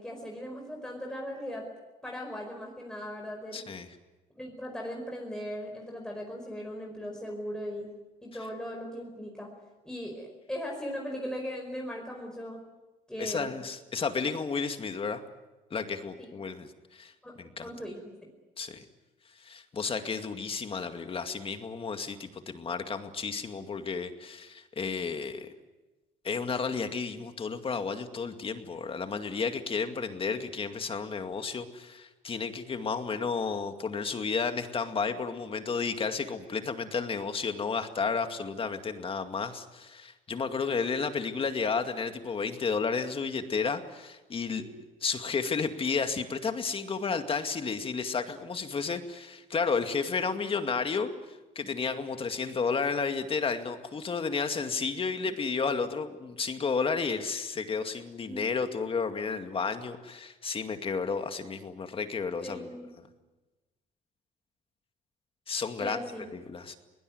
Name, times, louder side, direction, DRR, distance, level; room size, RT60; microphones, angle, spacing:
voice 1, 0.0-1.7 2.0-3.6 4.3-7.9 8.2-9.5 9.8-12.6 13.1-13.5 16.2-16.3 17.2-17.3 17.6-18.0 44.6-44.7 58.2-58.4 62.4-62.9 65.8-66.3, equal, 5° left, 0 dB, 4.9 m, -38 dB
voice 2, 3.5-3.9 13.2-15.2 15.7-17.7 18.6-18.8 19.4-25.5 26.2-44.6 45.0-62.7 65.5-66.0 66.3-66.8, left 5 dB, 35° left, 7 dB, 2.2 m, -32 dB
22.5 x 19.5 x 9.4 m, 1.2 s
cardioid pair, 110°, 17 cm